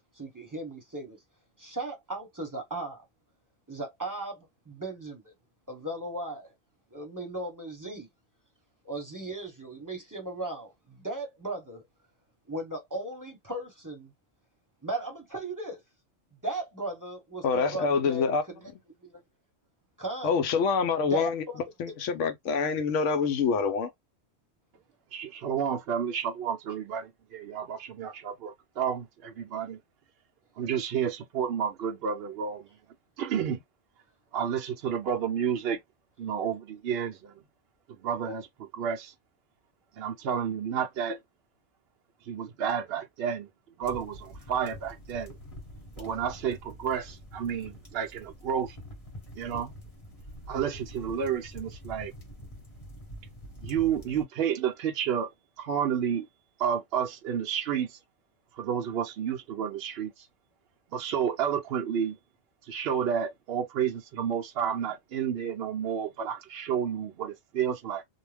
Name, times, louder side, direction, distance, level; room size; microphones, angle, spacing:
voice 1, 0.1-1.2 1.6-3.1 3.7-5.3 5.7-6.5 6.9-8.1 8.8-11.8 12.5-14.1 14.8-15.8 16.4-18.7 19.0-19.2 20.0-20.3 21.1-21.3, right 2 dB, 15° right, 0.8 m, -37 dB
voice 2, 17.4-18.4 20.2-21.4 21.8-23.9, left 5 dB, 75° left, 1.0 m, -26 dB
voice 3, 25.1-29.8 30.6-32.7 33.2-33.6 34.3-35.8 36.2-37.3 38.0-39.1 40.0-41.2 42.3-43.5 43.8-45.3 46.0-48.8 49.4-49.7 50.5-52.1 53.6-55.3 55.6-56.3 56.6-58.0 58.6-60.3 60.9-62.2 62.6-68.0, right 8 dB, 65° right, 0.7 m, -31 dB
sound 1, 43.8-54.2, equal, 30° left, 1.1 m, -46 dB
2.5 x 2.1 x 3.3 m
omnidirectional pair, 1.3 m